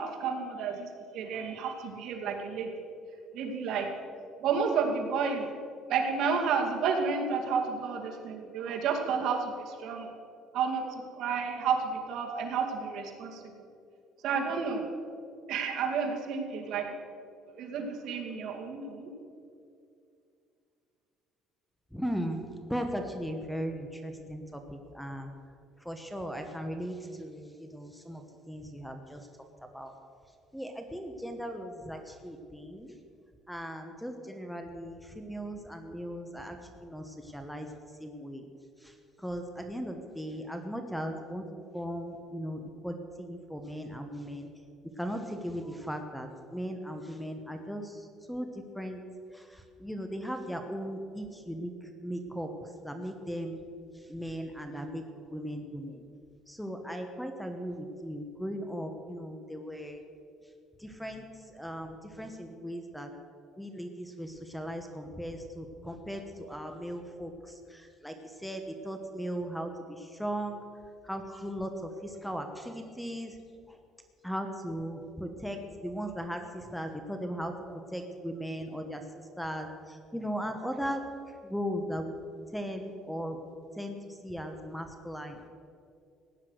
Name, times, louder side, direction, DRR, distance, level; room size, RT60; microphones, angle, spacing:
voice 1, 0.0-2.7 3.3-3.9 4.4-5.5 5.9-10.1 10.5-13.4 14.2-14.9 15.5-16.9 17.6-19.1, right 5 dB, 65° right, 2 dB, 2.3 m, -31 dB
voice 2, 21.9-25.3 25.8-29.3 29.7-29.9 30.5-32.9 33.5-37.7 38.0-38.5 38.8-41.4 41.7-44.5 45.0-49.0 49.3-52.5 52.8-53.6 54.1-55.0 55.3-56.0 56.5-60.0 60.8-61.2 61.5-63.1 63.6-69.7 70.0-70.6 71.0-73.4 73.7-73.8 74.2-75.6 75.8-77.5 77.9-79.0 79.4-81.0 81.4-82.1 82.5-85.4, equal, ahead, 5 dB, 1.2 m, -38 dB
17.0 x 9.9 x 6.4 m, 2.4 s
cardioid pair, 135°, 0 cm